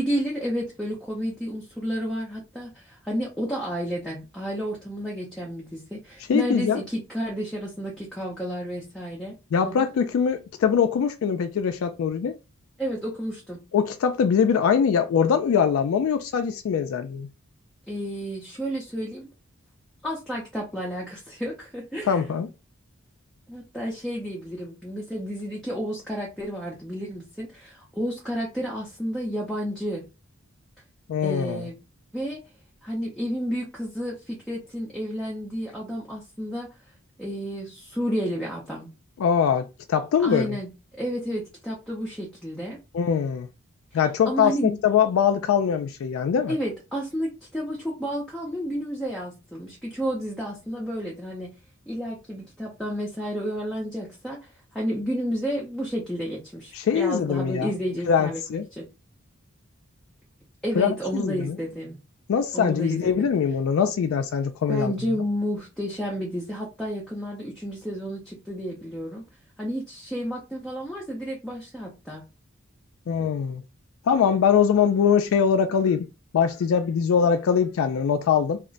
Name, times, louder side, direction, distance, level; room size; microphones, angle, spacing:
voice 1, 0.0-9.3 9.6-9.9 12.8-13.6 17.9-19.3 20.0-22.2 23.5-30.0 31.2-31.8 32.1-32.4 32.8-36.7 37.2-38.9 40.2-40.7 41.0-42.8 44.3-44.8 46.5-51.5 51.9-58.9 60.6-62.0 62.5-63.3 64.7-69.2 69.6-72.2, equal, ahead, 0.5 m, -31 dB
voice 2, 6.3-6.8 9.5-12.4 13.7-17.3 22.1-22.5 31.1-31.7 39.2-40.6 42.9-43.5 43.9-46.6 56.7-57.7 58.1-58.6 60.8-61.6 62.3-64.9 73.1-73.6 74.0-78.6, left 7 dB, 75° left, 0.3 m, -22 dB
2.4 x 2.1 x 3.7 m
head